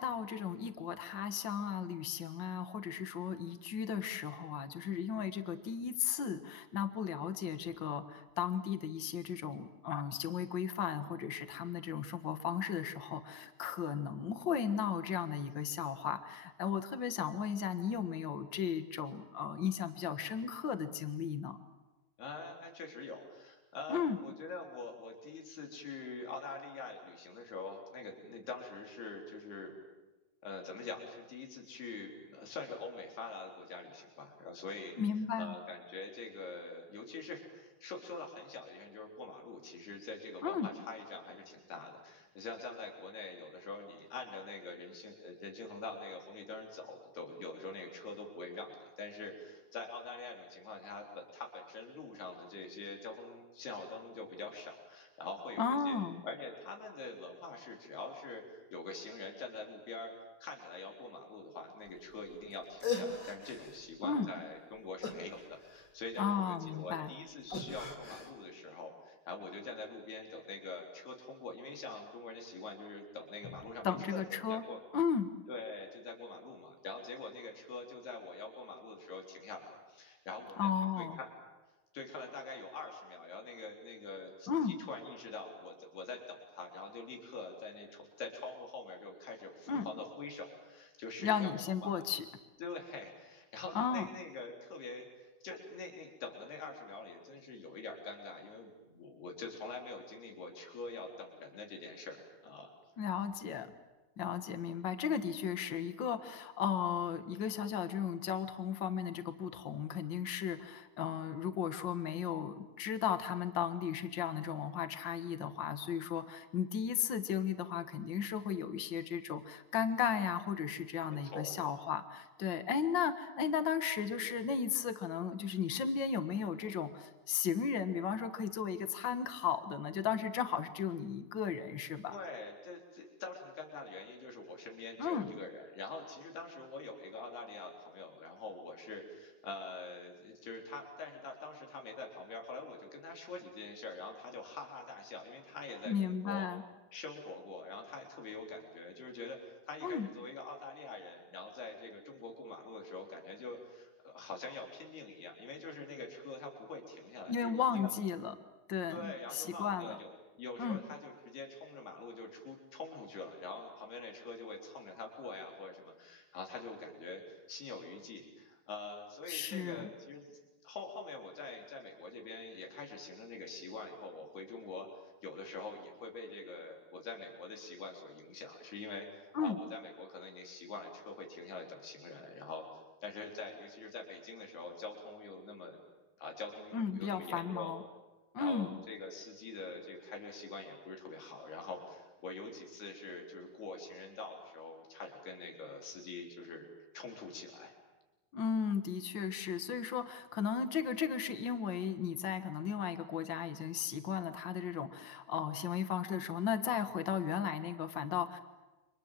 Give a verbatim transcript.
到这种异国他乡啊，旅行啊，或者是说移居的时候啊，就是因为这个第一次，那不了解这个当地的一些这种嗯行为规范，或者是他们的这种生活方式的时候，可能会闹这样的一个笑话。哎，我特别想问一下，你有没有这种呃印象比较深刻的经历呢？呃，还确实有。呃，我嗯，觉得我我第一次去澳大利亚旅行的时候，那个那当时是就是，呃，怎么讲，是第一次去，呃，算是欧美发达的国家旅行吧。然后所以，明白，呃，感觉这个尤其是说说到很小的一件事，就是过马路，其实在这个文化嗯，差异上还是挺大的。你像像在国内，有的时候你按着那个人行呃人行横道那个红绿灯儿走，都有的时候那个车都不会让你。但是在澳大利亚这种情况下，它本它本身路上的这些交通信号灯就比较少，然后会有一些，哦，而且他们的文化是，只要是有个行人站在路边儿，看起来要过马路的话，那个车一定要停下来。但是这种习惯嗯，在中国是没有的，所以当时我就哦，记得我明白，第一次需要过马路的时候，然后我就站在路边等那个车通过，因为像中国人的习惯就是等那个马路上没等这车的时候，你再个车，过。嗯，对，就在过马路嘛。然后结果那个车就在我要过马路的时候停下来了，然后我们两个人对哦，看，对看了大概有二十秒，然后那个那个司机嗯，突然意识到我在我在等他，然后就立刻在那窗在窗户后面就开始疯嗯，狂的挥手，就示意让你让我过马路。先过去，对，然后那嗯，那个特别就那那等的那二十秒里真是有一点儿尴尬，因为我我就从来没有经历过车要等人的这件事儿，啊。了解，了解，明白。这个的确是一个，呃，一个小小的这种交通方面的这个不同，肯定是，嗯、如果说没有知道他们当地是这样的这种文化差异的话，所以说你第一次经历的话，肯定是会有一些这种尴尬呀，或者是这样的一个没错。笑话。对，哎，那哎，那当时就是那一次，可能就是你身边有没有这种行人，比方说可以作为一个参考的呢？就当时正好是只有你一个人，是吧？对，这这造成尴尬的原因就是我身边只有一嗯，个人。然后其实当时我有一个澳大利亚的朋友，然后我是，呃，就是他，但是他当时他没在旁边儿。后来我就跟他说起这件事儿，然后他就哈哈大笑，因为他也在中国明白，生活过，然后他也特别有感觉，就是觉得他一开始嗯，作为一个澳大利亚人，然后在这个中国过马路的时候，感觉就，呃好像要拼命一样，因为就是那个车它不会停下来，因为忘就是一定要。记了，对，对，然后就习忘记了，惯了，有有时候嗯，他就直接冲着马路就出冲出去了，然后旁边那车就会蹭着他过呀或者什么，然后他就感觉心有余悸。呃，所以这是，个其实后后面我在在美国这边也开始形成这个习惯以后，我回中国有的时候也会被这个我在美国的习惯所影响，是因为啊、嗯，我在美国可能已经习惯了车会停下来等行人，然后但是在尤其是在北京的时候，交通又那么啊、交通拥嗯，比较堵又那么严重。繁忙，然后嗯，这个司机的这个开车习惯也不是特别好，然后我有几次是就是过行人道的时候，差点跟那个司机就是冲突起来。嗯，的确是。所以说可能这个这个是因为你在可能另外一个国家已经习惯了他的这种，呃，行为方式的时候，那再回到原来那个反倒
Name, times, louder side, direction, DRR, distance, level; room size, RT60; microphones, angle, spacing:
voice 1, 0.0-21.6 23.9-24.2 35.0-35.5 40.4-40.7 55.6-56.2 64.0-64.3 66.2-67.1 73.8-74.6 74.9-75.3 80.6-81.2 84.5-84.7 89.7-89.9 91.2-92.2 93.7-94.1 103.0-103.7 104.2-132.2 135.0-135.3 145.9-146.6 149.8-150.1 157.3-158.3 158.7-160.0 160.6-160.8 169.3-169.9 179.3-179.6 186.7-187.8 188.3-188.7 198.3-208.4, left 8 dB, 65° left, 9 dB, 1.1 m, -35 dB
voice 2, 22.2-29.7 30.4-35.0 35.4-56.0 56.2-58.4 58.7-60.1 60.4-74.8 75.5-81.3 81.9-92.0 92.6-102.7 121.1-121.6 132.1-146.5 146.9-157.9 158.9-160.1 160.4-170.4 170.6-179.1 179.4-182.7 183.0-185.8 186.2-187.8 188.4-196.7 196.9-197.7, left 3 dB, 80° left, 2 dB, 5.9 m, -45 dB
sound 1, 62.5-62.6 62.8-63.8 65.0-66.1 67.5-68.3, left 5 dB, 30° left, 3.9 m, -39 dB
29.0 x 26.5 x 7.6 m, 1.1 s
omnidirectional pair, 4.5 m